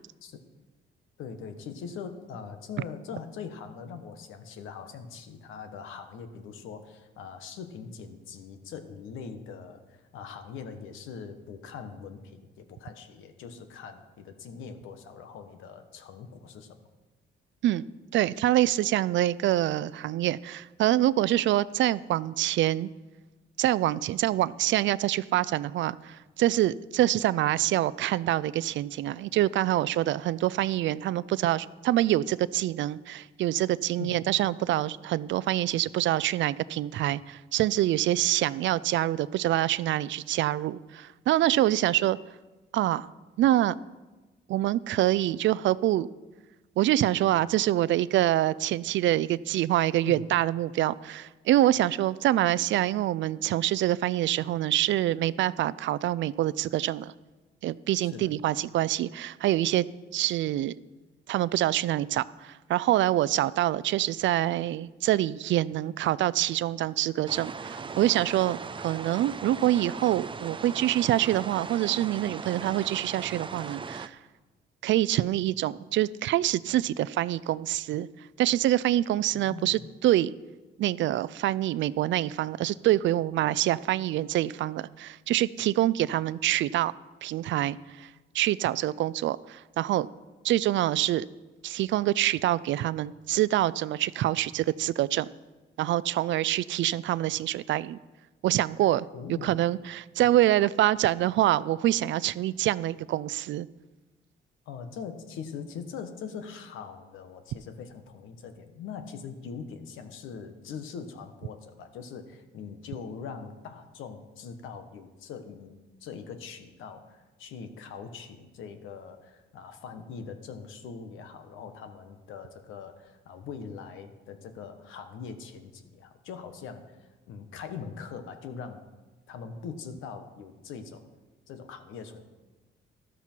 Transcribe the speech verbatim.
是，对对，其其实呃，这这这一行呢，让我想起了好像其他的行业，比如说呃，视频剪辑这一类的啊、呃、行业呢，也是不看文凭，也不看学业，就是看你的经验有多少，然后你的成果是什么。嗯，对，它类似这样的一个行业。而如果是说再往前、再往前、再往下要再去发展的话，这是这是在马来西亚我看到的一个前景啊。就是刚才我说的，很多翻译员他们不知道，他们有这个技能、有这个经验，但是他们不知道，很多翻译其实不知道去哪一个平台，甚至有些想要加入的不知道要去哪里去加入。然后那时候我就想说，啊，那我们可以就何不？我就想说啊，这是我的一个前期的一个计划，一个远大的目标。因为我想说，在马来西亚，因为我们从事这个翻译的时候呢，是没办法考到美国的资格证的，呃，毕竟地理环境关系，还有一些是他们不知道去哪里找。然后后来我找到了，确实在这里也能考到其中一张资格证。我就想说，可能如果以后我会继续下去的话，或者是您的女朋友她会继续下去的话呢，可以成立一种，就是开始自己的翻译公司。但是这个翻译公司呢，不是对那个翻译美国那一方的，而是对回我们马来西亚翻译员这一方的，就是提供给他们渠道平台去找这个工作，然后最重要的是提供一个渠道给他们，知道怎么去考取这个资格证，然后从而去提升他们的薪水待遇。我想过，有可能在未来的发展的话，我会想要成立这样的一个公司。哦，这其实其实这这是好的，我其实非常同意这点。那其实有点像是知识传播者吧，就是你就让大众知道有这一这一个渠道去考取这个啊翻译的证书也好，然后他们的这个啊未来的这个行业前景也好，就好像嗯开一门课吧，就让他们不知道有这种这种行业存在。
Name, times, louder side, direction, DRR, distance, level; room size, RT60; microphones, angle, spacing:
voice 1, 1.2-16.8 34.0-34.2 50.1-50.3 58.1-58.3 79.3-79.9 99.1-99.5 100.2-100.3 104.7-115.7 116.0-128.8 129.3-131.1 131.5-132.2, left 6 dB, 90° left, 8 dB, 1.3 m, -42 dB
voice 2, 18.1-22.9 23.6-42.2 42.7-43.1 43.4-43.7 44.5-46.1 46.8-57.1 57.6-59.8 60.1-60.7 61.3-68.6 68.8-74.2 74.8-78.1 78.4-80.3 80.8-86.9 87.2-88.1 88.3-90.1 90.4-91.3 91.6-95.3 95.8-98.0 98.4-103.7, right 14 dB, 70° right, 19 dB, 0.4 m, -26 dB
sound 1, 67.3-74.1, right 5 dB, 25° right, 0.5 m, -39 dB
13.0 x 12.5 x 4.5 m, 1.2 s
cardioid pair, 90°, 20 cm